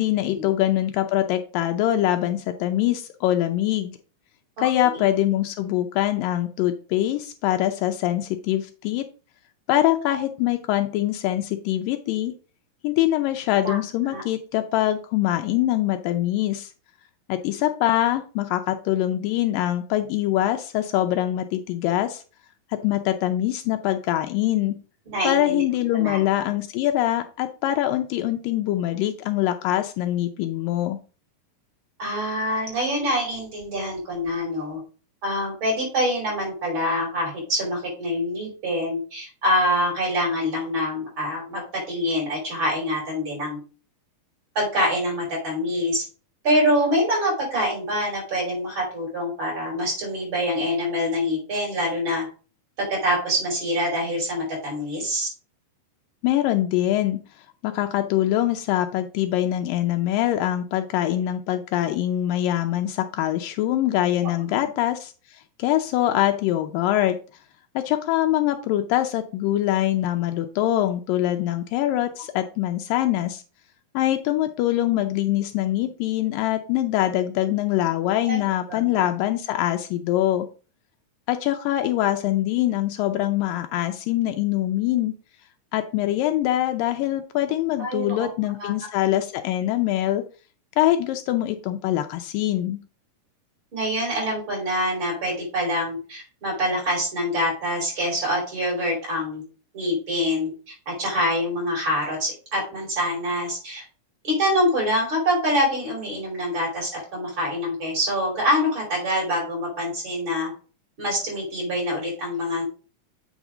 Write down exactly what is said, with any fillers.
Di na ito ganun kaprotektado laban sa tamis o lamig. Kaya Okay. pwede mong subukan ang toothpaste para sa sensitive teeth para kahit may konting sensitivity, hindi na masyadong sumakit kapag kumain ng matamis. At isa pa, makakatulong din ang pag-iwas sa sobrang matitigas at matatamis na pagkain para Naiintindihan hindi ko na. lumala ang sira at para unti-unting bumalik ang lakas ng ngipin mo. Ah, ngayon naiintindihan ko na 'no. Ah, puwede pa rin naman pala kahit sumakit na yung ngipin, ah, kailangan lang ng, ah, magpatingin at saka ingatan din ang pagkain ng matatamis. Pero may mga pagkain ba na puwedeng makatulong para mas tumibay ang enamel ng ngipin lalo na pagkatapos masira dahil sa matatamis? Meron din. Makakatulong sa pagtibay ng enamel ang pagkain ng pagkaing mayaman sa calcium gaya ng gatas, keso at yogurt. At saka mga prutas at gulay na malutong tulad ng carrots at mansanas ay tumutulong maglinis ng ngipin at nagdadagdag ng laway na panlaban sa asido. At saka iwasan din ang sobrang maaasim na inumin at merienda dahil pwedeng Ay, magdulot oo ng nga. pinsala sa enamel kahit gusto mo itong palakasin. Ngayon alam ko na na puwede palang mapalakas ng gatas, keso at yogurt ang ngipin at saka yung mga carrots at mansanas. Itanong ko lang, kapag palaging umiinom ng gatas at kumakain ng keso, gaano katagal bago mapansin na mas tumitibay na ulit ang mga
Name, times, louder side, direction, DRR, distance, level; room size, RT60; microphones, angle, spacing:
voice 1, 0.0-4.0 4.6-9.1 9.7-12.3 12.8-16.7 17.3-22.2 22.7-24.8 25.2-31.0 56.2-57.2 57.6-65.1 65.6-67.2 67.8-73.4 73.9-80.5 81.3-85.1 85.7-90.2 90.8-92.8, left 13 dB, 80° left, 6 dB, 2.3 m, -23 dB
voice 2, 4.6-5.0 13.6-13.8 14.1-14.2 25.1-25.6 25.9-26.2 32.0-34.8 35.2-43.6 44.6-46.0 46.4-52.3 52.8-55.3 64.5-64.7 78.3-78.4 78.7-78.9 87.8-88.3 88.6-88.7 93.7-99.5 99.7-103.8 104.2-110.5 111.0-112.6, equal, 35° right, -3 dB, 5.4 m, -25 dB
8.2 x 4.2 x 5.0 m, 0.36 s
omnidirectional pair, 4.0 m